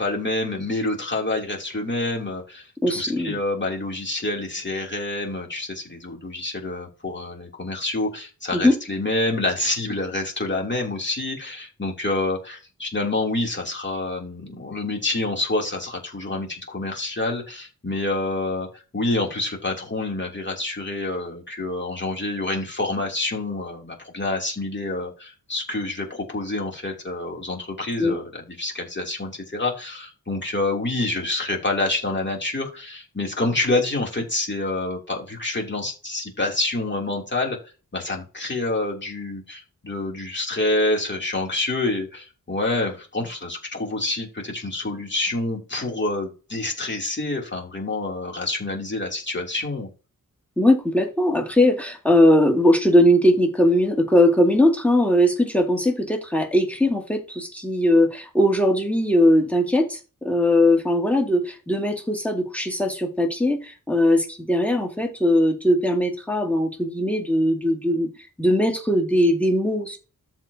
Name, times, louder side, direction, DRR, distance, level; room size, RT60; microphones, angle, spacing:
voice 1, 0.0-28.3 28.6-37.6 37.9-49.9, left 2 dB, 30° left, 0 dB, 3.1 m, -27 dB
voice 2, 2.8-3.4 8.5-8.8 28.0-28.2 50.6-68.1 68.4-70.0, left 1 dB, 5° left, 0 dB, 2.4 m, -20 dB
13.5 x 4.7 x 2.8 m, 0.33 s
wide cardioid pair, 85°, 35 cm